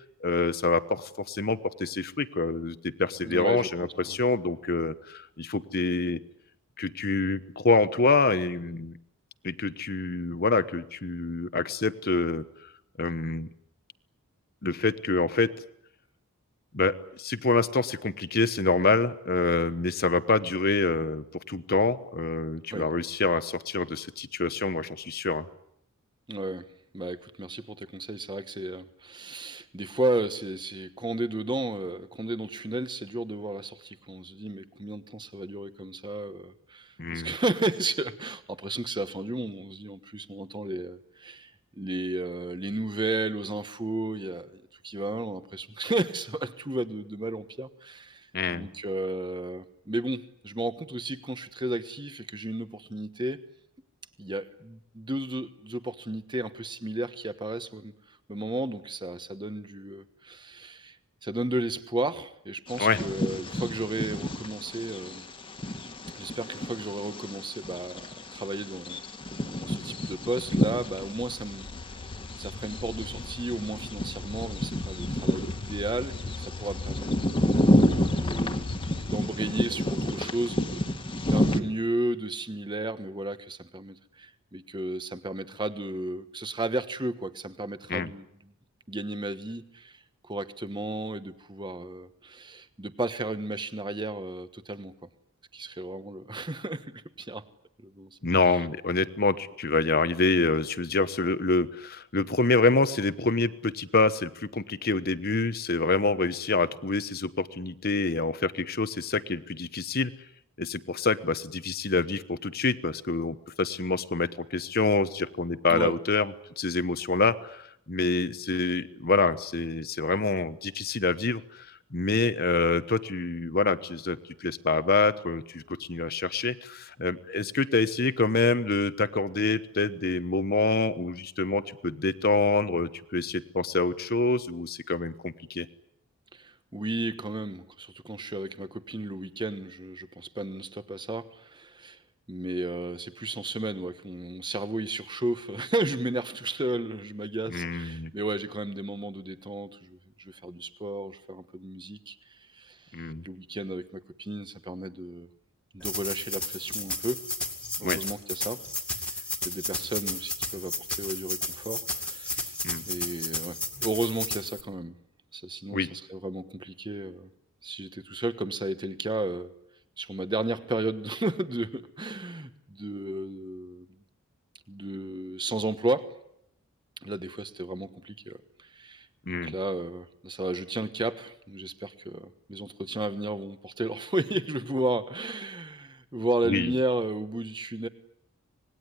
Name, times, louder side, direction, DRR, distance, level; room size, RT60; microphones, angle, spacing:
voice 1, 0.2-6.2 6.8-8.9 9.4-12.4 13.0-13.5 14.6-15.5 16.7-25.5 37.0-37.3 48.3-48.7 62.8-63.0 87.9-88.1 98.2-110.1 110.6-135.7 147.5-148.1 152.9-153.2 157.8-158.0 162.6-162.8 165.7-165.9 179.3-179.5 186.5-186.7, left 3 dB, 45° left, 14 dB, 1.1 m, -26 dB
voice 2, 3.2-4.2 22.7-22.9 26.3-26.7 26.9-41.5 41.8-53.4 54.2-61.0 61.2-65.3 66.1-69.0 69.6-71.7 72.4-77.4 78.0-78.6 79.0-80.6 81.2-88.5 88.9-90.0 90.3-95.1 95.5-97.4 97.8-98.2 98.5-98.6 115.7-116.0 136.3-142.0 142.3-155.3 155.7-157.2 157.8-158.6 158.9-162.5 162.9-165.0 165.3-167.3 167.6-169.5 170.0-173.9 174.7-176.1 177.0-187.9, right 1 dB, 20° right, 12 dB, 1.3 m, -33 dB
Bird vocalization bird call bird song, 62.7-81.6, equal, 25° left, 1.7 m, -30 dB
bologna asinelli tower collapse, 70.4-79.2, left 3 dB, 80° left, 1.0 m, -38 dB
sound 1, 155.8-164.6, left 2 dB, 5° left, 2.2 m, -33 dB
26.0 x 20.5 x 9.8 m, 0.77 s
head